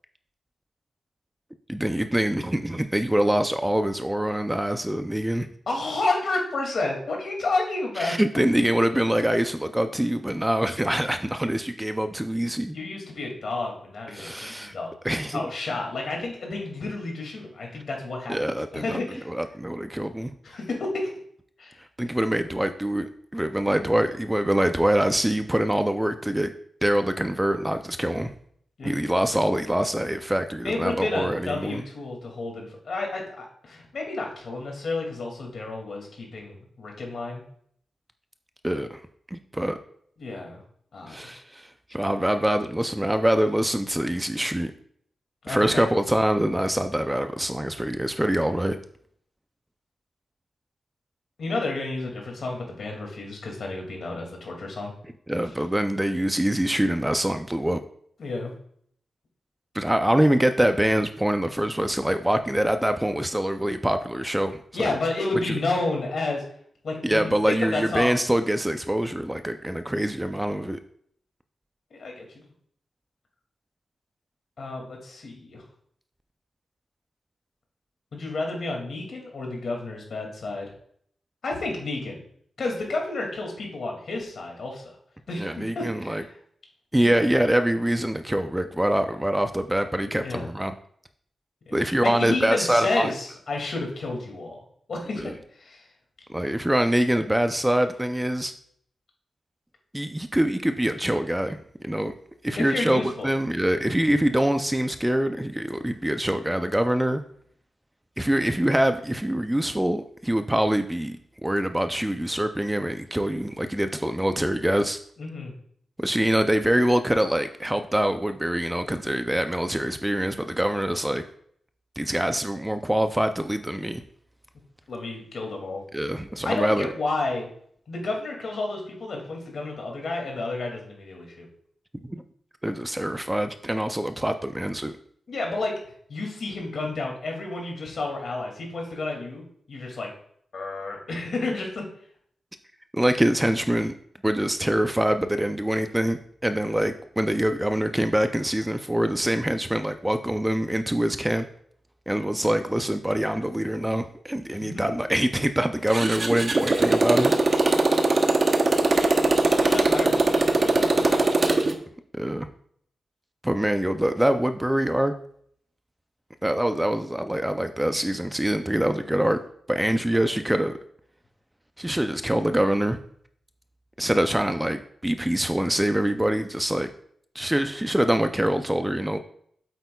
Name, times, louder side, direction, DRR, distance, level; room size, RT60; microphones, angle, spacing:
voice 1, 1.7-5.5 8.0-12.8 14.1-14.7 15.0-15.5 18.3-19.0 19.3-20.3 22.0-26.5 26.8-28.3 28.8-31.8 38.6-39.0 39.3-39.8 41.1-44.7 45.5-48.8 55.3-57.8 59.7-65.0 65.4-65.6 67.0-70.8 85.4-86.2 86.9-90.7 91.7-93.1 95.2-95.3 96.3-98.5 99.9-101.6 101.8-102.1 102.4-107.2 108.2-111.2 111.4-115.0 116.0-121.2 122.0-124.0 125.9-126.9 132.1-132.2 132.6-134.9 142.9-143.9 144.2-151.5 152.1-157.3 162.2-162.5 163.4-165.1 166.4-169.4 169.7-170.8 171.8-173.0 174.0-176.9 177.3-179.2, right 1 dB, 10° right, 8 dB, 0.4 m, -24 dB
voice 2, 5.7-8.2 12.7-14.9 15.3-18.4 18.7-19.3 20.4-21.1 21.6-21.8 28.8-29.0 30.6-37.4 40.2-40.6 40.9-41.2 45.4-45.8 51.4-54.9 55.4-55.5 58.2-58.5 64.7-66.4 66.8-68.2 71.9-72.2 74.6-75.6 78.1-80.7 81.4-82.2 82.6-84.8 85.3-86.3 87.1-87.2 90.2-90.5 91.7-91.8 92.0-94.6 94.9-95.9 102.6-103.3 115.2-115.5 124.9-125.8 126.4-127.5 127.9-131.5 135.3-135.7 136.1-140.1 140.5-141.9 154.6-154.9 159.6-161.2 170.2-170.3, left 3 dB, 65° left, 1 dB, 2.2 m, -31 dB
Motorcycle, 155.9-161.7, right 2 dB, 40° right, 0.8 m, -21 dB
8.4 x 8.0 x 2.3 m, 0.63 s
wide cardioid pair, 110°, 0 cm